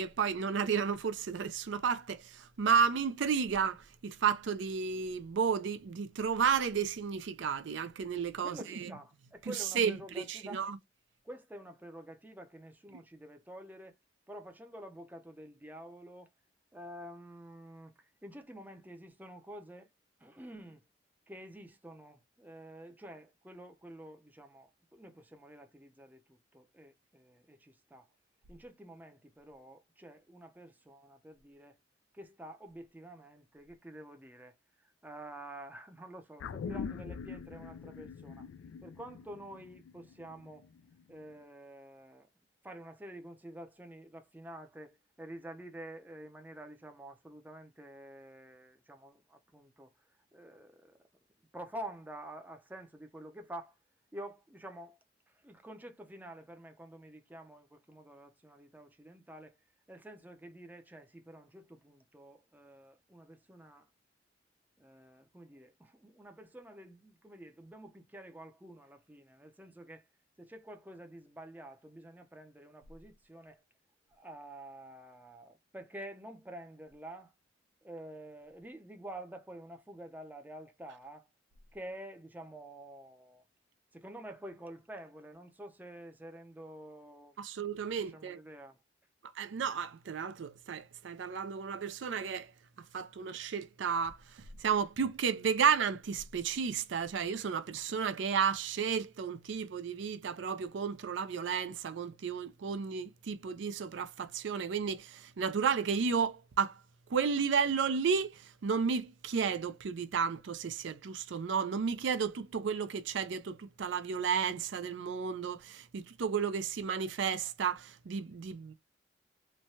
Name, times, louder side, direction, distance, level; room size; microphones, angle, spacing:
voice 1, 0.0-8.9 9.6-9.9 10.2-10.8 87.4-88.4 89.4-92.5 92.9-106.8 107.1-118.7, right 6 dB, 70° right, 0.4 m, -32 dB
voice 2, 8.4-10.6 11.2-13.9 14.3-16.3 16.7-17.9 18.2-19.9 20.2-20.8 21.3-28.1 28.5-31.8 32.1-38.5 38.8-40.7 41.1-42.3 42.6-49.9 50.3-51.0 51.5-53.8 54.1-55.0 55.3-59.6 59.9-63.9 64.8-70.0 70.4-73.6 74.1-77.3 77.8-81.3 81.7-83.4 83.9-87.4 88.0-88.8, right 1 dB, 10° right, 0.5 m, -49 dB
sound 1, 36.4-41.0 41.3-41.4, left 6 dB, 80° left, 0.3 m, -43 dB
3.1 x 2.1 x 2.7 m
head